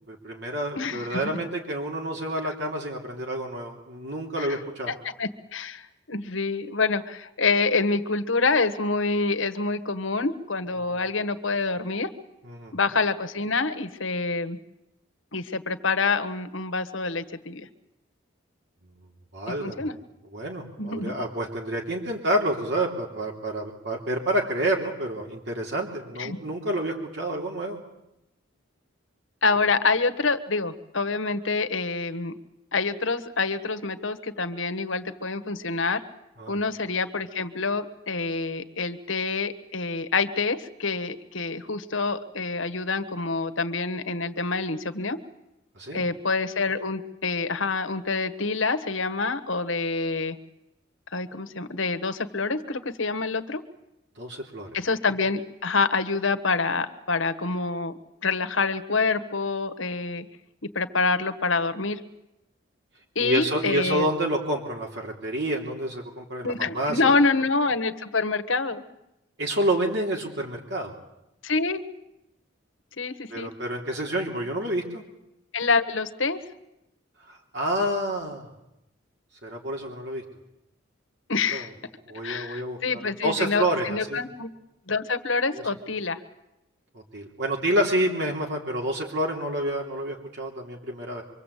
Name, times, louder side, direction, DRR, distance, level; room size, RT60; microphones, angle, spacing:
voice 1, 0.1-4.9 12.5-12.7 19.3-19.9 20.3-27.8 36.4-36.6 45.7-46.0 54.2-54.7 63.2-67.1 69.4-70.9 73.3-75.0 77.3-78.5 79.4-80.2 81.5-81.7 82.1-82.8 83.2-84.2 85.5-85.6 86.9-91.2, right 1 dB, 55° right, 0 dB, 3.3 m, -28 dB
voice 2, 0.8-1.4 2.4-2.5 4.4-4.6 4.9-12.1 12.7-14.6 15.3-17.7 19.5-19.9 20.8-21.1 26.2-26.4 29.4-32.3 32.7-36.0 36.5-45.2 45.9-50.4 51.1-53.6 54.7-57.9 58.2-60.2 60.7-62.0 63.1-64.1 66.4-68.8 71.4-71.8 73.0-73.5 75.5-76.4 81.3-81.7 82.2-84.5 84.9-86.2, left 4 dB, 75° left, 10 dB, 1.5 m, -26 dB
25.5 x 24.5 x 8.4 m, 0.90 s
head